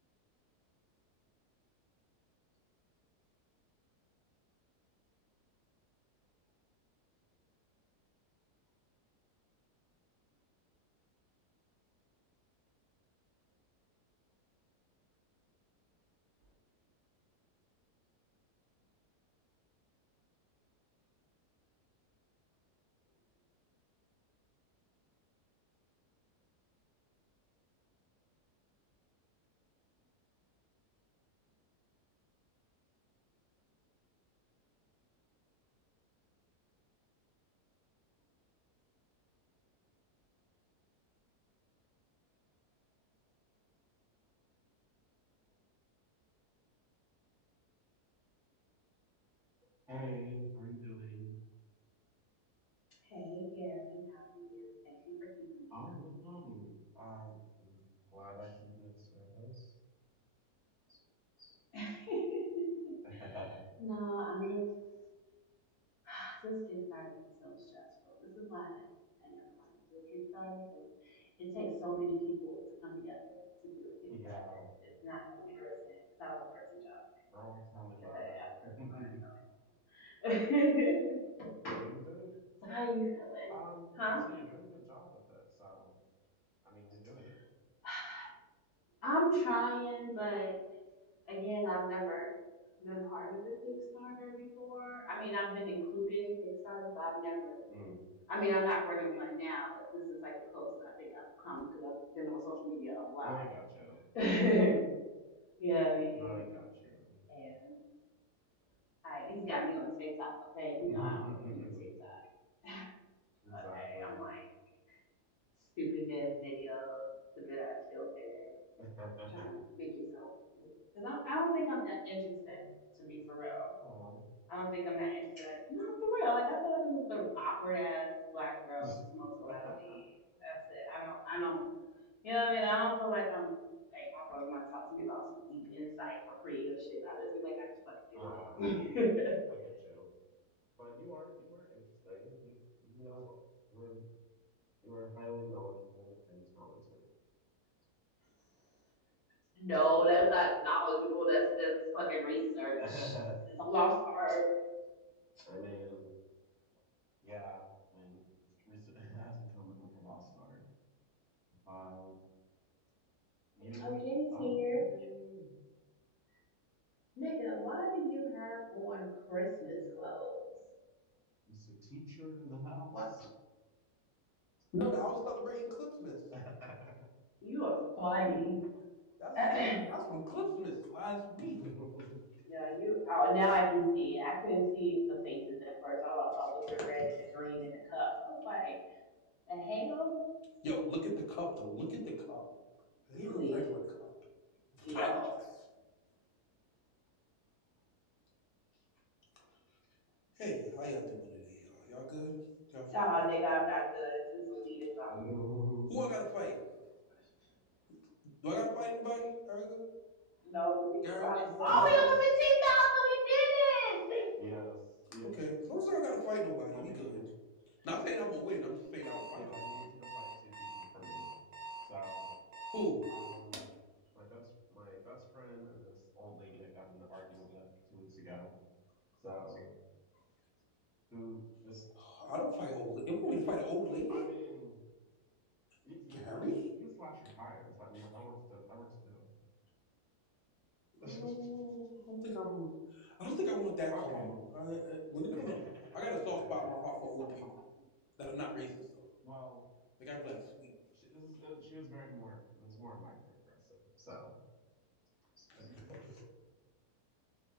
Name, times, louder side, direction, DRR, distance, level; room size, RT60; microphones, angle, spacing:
voice 1, 49.9-51.4 55.7-57.8 58.1-59.7 63.0-63.6 74.1-74.7 77.3-79.2 81.8-82.3 83.5-85.9 86.6-87.4 89.4-89.5 97.7-98.0 103.2-104.0 106.1-107.2 110.9-111.8 113.4-114.3 118.8-119.5 123.8-124.2 128.8-129.0 129.4-130.0 130.3-130.4 138.1-138.7 139.5-140.1 140.8-142.5 142.8-143.3 143.7-144.0 144.8-146.8 152.7-153.4 155.4-156.1 157.2-158.2 158.6-160.6 161.6-162.1 163.5-163.9 164.3-165.5 171.5-173.2 176.3-177.1 181.6-182.2 205.1-205.9 211.7-212.0 214.4-215.4 216.7-217.3 219.3-221.3 221.9-222.4 223.1-223.7 224.1-228.5 229.2-229.7 231.1-231.9 234.1-234.8 235.8-239.3 241.0-241.6 243.9-244.5 245.3-246.8 247.2-247.3 247.7-247.9 249.2-249.6 250.9-254.4 255.6-256.1, equal, 5° right, -7 dB, 0.5 m, -48 dB
voice 2, 53.1-54.9 55.5-55.7 61.4-62.9 63.8-64.6 66.0-67.1 67.4-68.8 69.2-69.4 69.9-73.4 73.8-73.9 74.2-74.3 75.0-76.4 76.7-77.0 78.1-78.5 79.9-81.8 82.6-83.5 84.0-84.3 87.8-88.3 89.0-90.6 91.3-92.3 92.8-97.6 98.3-103.4 104.1-104.8 105.6-106.4 107.3-107.7 109.0-111.2 112.0-112.2 112.6-112.9 113.5-114.4 115.8-117.1 117.5-118.5 119.3-120.3 120.6-120.7 120.9-122.6 123.0-123.7 124.5-128.9 129.1-129.7 130.4-131.6 132.2-133.5 133.9-135.2 135.5-137.7 138.1-138.2 138.6-139.3 149.6-153.1 153.7-154.6 163.8-164.8 167.2-170.4 172.9-173.0 177.4-178.6 179.3-179.8 182.5-187.0 187.3-188.8 189.5-190.2 193.3-193.8 194.8-195.3 202.9-205.1 210.4-214.3, equal, 65° left, -9 dB, 1.2 m, -35 dB
voice 3, 174.7-176.2 179.2-179.6 179.9-181.6 190.6-192.4 193.1-194.1 194.8-195.2 200.4-202.4 202.7-202.8 205.9-206.6 208.4-209.8 211.0-212.1 215.4-217.2 217.8-219.4 222.7-223.0 232.0-234.2 236.1-236.5 241.0-245.5 245.9-247.4 248.2-249.1 250.0-250.7 255.5-255.7, equal, 90° left, -1 dB, 1.3 m, -39 dB
Alarm, 218.8-223.7, right 3 dB, 65° right, 0.8 m, -45 dB
3.0 x 2.0 x 2.5 m, 1.1 s
omnidirectional pair, 1.7 m